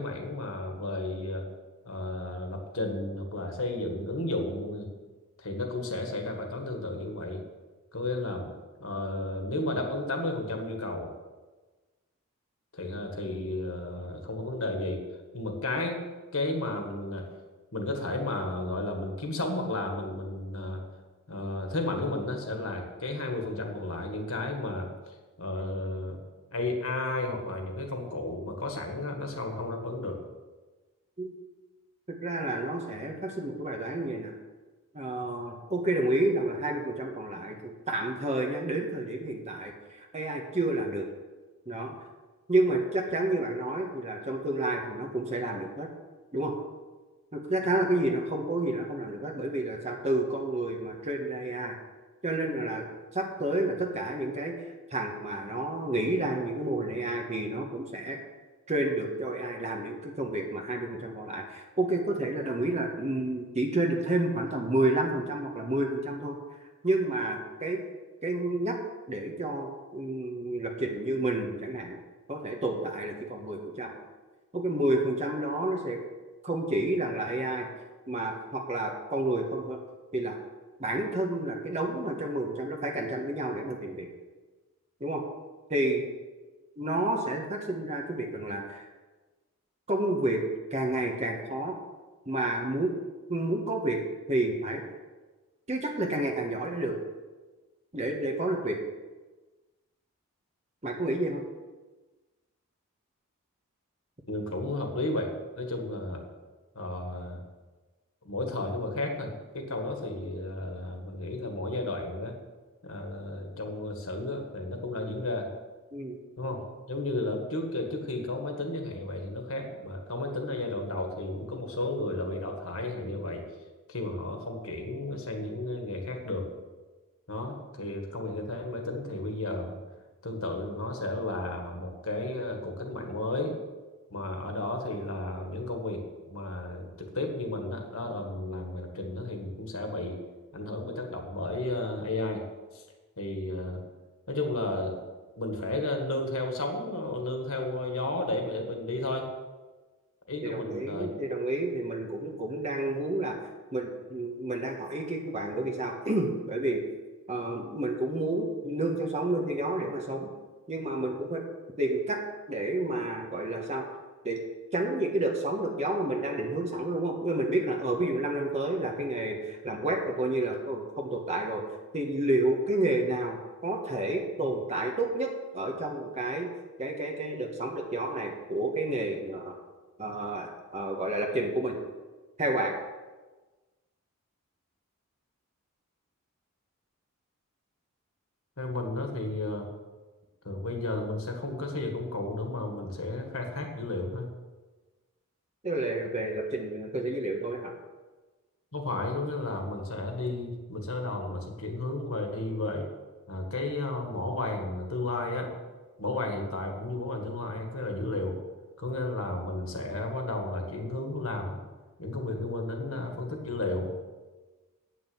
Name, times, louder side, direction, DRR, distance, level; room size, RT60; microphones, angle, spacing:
voice 1, 0.0-1.4 1.8-4.9 5.4-7.4 7.9-8.5 8.8-11.1 12.7-15.0 15.3-16.0 16.3-17.3 17.7-20.8 21.3-24.9 25.4-26.2 26.5-30.2 104.3-106.2 106.7-107.4 108.2-112.3 112.8-115.5 116.4-123.4 123.9-126.5 127.3-129.8 130.2-133.5 134.1-140.2 140.5-142.4 142.7-142.8 143.2-143.8 144.3-145.0 145.3-149.3 150.3-151.1 188.6-189.7 190.4-194.3 198.7-202.9 203.3-205.5 206.0-208.4 208.8-211.6 212.0-213.9, left 2 dB, 65° left, 3 dB, 1.7 m, -33 dB
voice 2, 32.1-34.3 34.9-41.1 41.7-41.9 42.5-45.9 46.3-46.5 47.3-51.8 52.2-52.9 53.1-54.6 54.9-58.2 58.7-66.4 66.8-67.8 68.2-68.8 69.1-72.0 72.3-73.9 74.5-76.0 76.4-77.7 78.1-79.8 80.1-80.4 80.8-84.1 85.0-85.2 85.7-86.1 86.8-88.9 89.9-90.4 90.7-91.8 92.3-92.9 93.3-94.0 94.3-94.8 95.7-97.0 97.9-98.8 100.8-101.4 115.9-116.2 150.4-153.4 153.7-156.8 157.3-160.3 160.7-161.4 161.8-162.2 162.5-163.9 164.2-164.4 164.7-171.6 171.9-176.5 176.8-179.6 180.0-181.8 182.4-182.7 195.6-197.7, right 1 dB, 30° right, 3 dB, 1.4 m, -30 dB
9.2 x 6.5 x 7.9 m, 1.2 s
head